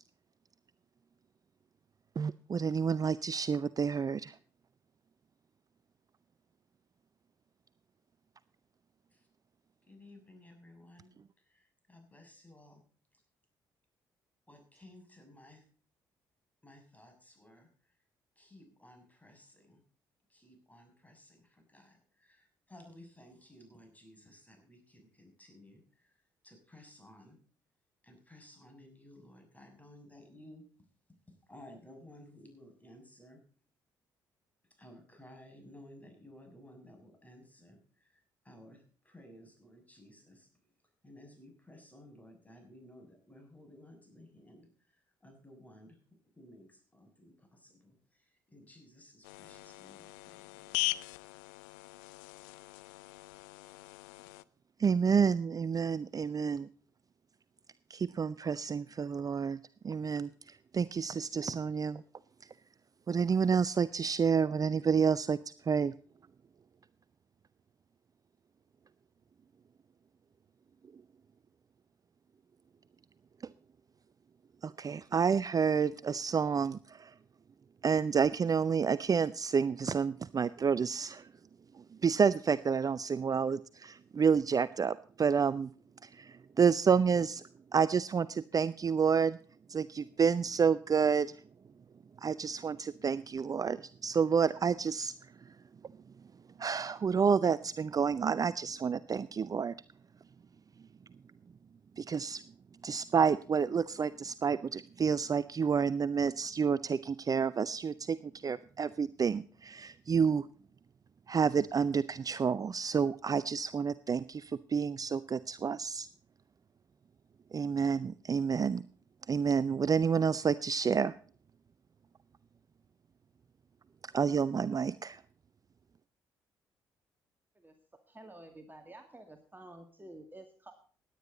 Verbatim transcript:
Would anyone like to share what they heard? Good evening, everyone. God bless you all. What came to my my thoughts were keep on pressing, keep on pressing for God. Father, we thank you, Lord Jesus, that we can continue to press on and press on in you, Lord God, knowing that you are the one who will answer our cry, knowing that you are the one that will answer our prayers, Lord Jesus. And as we press on, Lord God, we know that we're holding on to the hand of the one who makes all things possible. In Jesus' precious name. Amen, amen, amen. Keep on pressing for the Lord. Amen. Thank you, Sister Sonia. Would anyone else like to share? Would anybody else like to pray? Okay, I heard a song, and I can only, I can't sing because I'm, my throat is, besides the fact that I don't sing well, it's really jacked up. But um, the song is, I just want to thank you, Lord. It's like, you've been so good. I just want to thank you, Lord. So, Lord, I just, with all that's been going on, I just want to thank you, Lord. Because despite what it looks like, despite what it feels like, you are in the midst. You are taking care of us. You're taking care of everything. You have it under control. So I just want to thank you for being so good to us. Amen, amen, amen. Would anyone else like to share? I'll yield my mic. Hello, everybody. I heard a song too. It's called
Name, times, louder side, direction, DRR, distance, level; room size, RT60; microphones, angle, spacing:
voice 1, 2.2-4.4 54.8-56.7 57.9-59.6 59.8-62.0 62.4-62.5 63.1-65.9 74.6-77.1 77.8-81.3 81.7-85.7 86.0-87.4 87.7-89.4 89.7-91.4 92.2-95.6 96.6-99.7 102.0-102.4 102.8-108.2 108.4-110.5 111.3-116.1 117.5-118.8 119.3-121.1 124.0-125.2, right 6 dB, 35° right, 18 dB, 0.5 m, -29 dB
voice 2, 9.8-11.1 11.4-12.8 13.1-13.2 14.5-15.6 16.6-18.0 18.3-19.8 20.3-26.1 26.4-27.4 28.0-30.6 31.3-33.4 34.7-40.7 41.0-46.0 46.4-51.0, left 1 dB, 15° left, 4 dB, 6.6 m, -56 dB
sound 1, 49.2-54.4, left 21 dB, 80° left, 0.5 m, -40 dB
voice 3, 128.1-130.7, right 1 dB, 20° right, 5 dB, 2.1 m, -51 dB
17.0 x 10.0 x 4.0 m, 0.44 s
hypercardioid pair, 45°, 11 cm